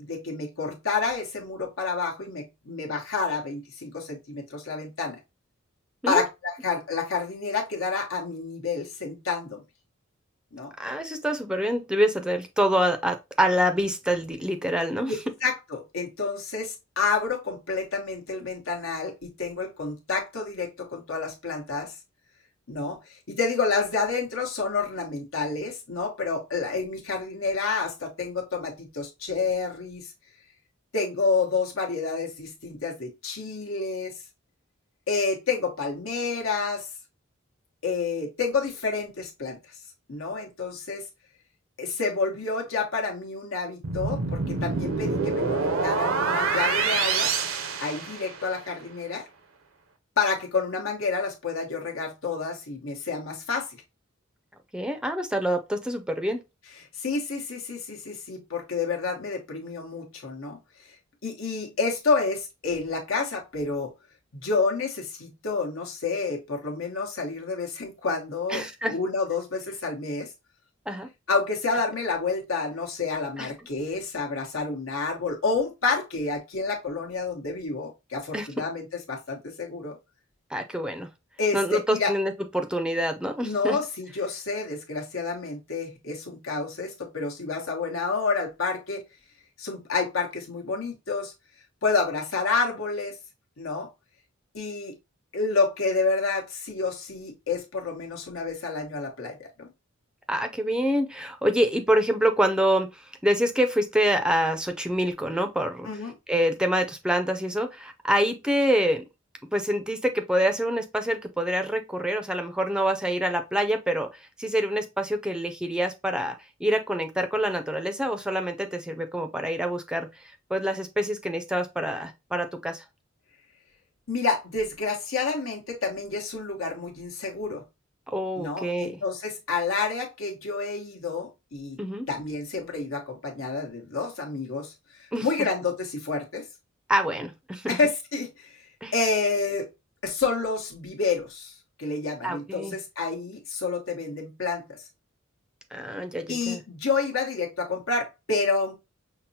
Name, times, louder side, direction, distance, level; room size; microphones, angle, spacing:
voice 1, 0.1-5.2 6.1-9.6 10.5-10.7 15.1-19.1 19.4-21.9 22.7-30.1 30.9-34.1 35.1-36.9 37.8-39.6 40.1-41.1 41.8-47.3 47.8-49.2 50.2-53.8 56.9-60.6 61.2-63.9 64.3-70.3 71.3-80.0 81.4-82.1 83.4-89.0 89.6-91.3 91.8-93.2 93.6-93.9 94.5-94.9 95.3-99.7 105.8-106.1 124.1-127.6 128.4-131.8 132.1-134.7 135.2-136.5 137.7-138.5 138.9-139.7 140.0-144.6 146.3-148.7, left 4 dB, 90° left, 1.1 m, -29 dB
voice 2, 10.8-15.1 54.7-56.4 68.5-69.0 70.9-71.1 73.4-73.5 78.3-78.5 80.5-81.1 81.5-83.8 100.3-105.9 106.3-109.0 109.5-116.3 116.6-122.8 128.1-129.0 131.8-132.1 135.1-135.3 136.9-137.8 138.8-138.9 142.2-142.7 145.7-146.6, equal, 5° right, 0.4 m, -26 dB
sound 1, 43.8-48.6, right 4 dB, 75° right, 0.6 m, -26 dB
5.7 x 2.0 x 2.7 m
head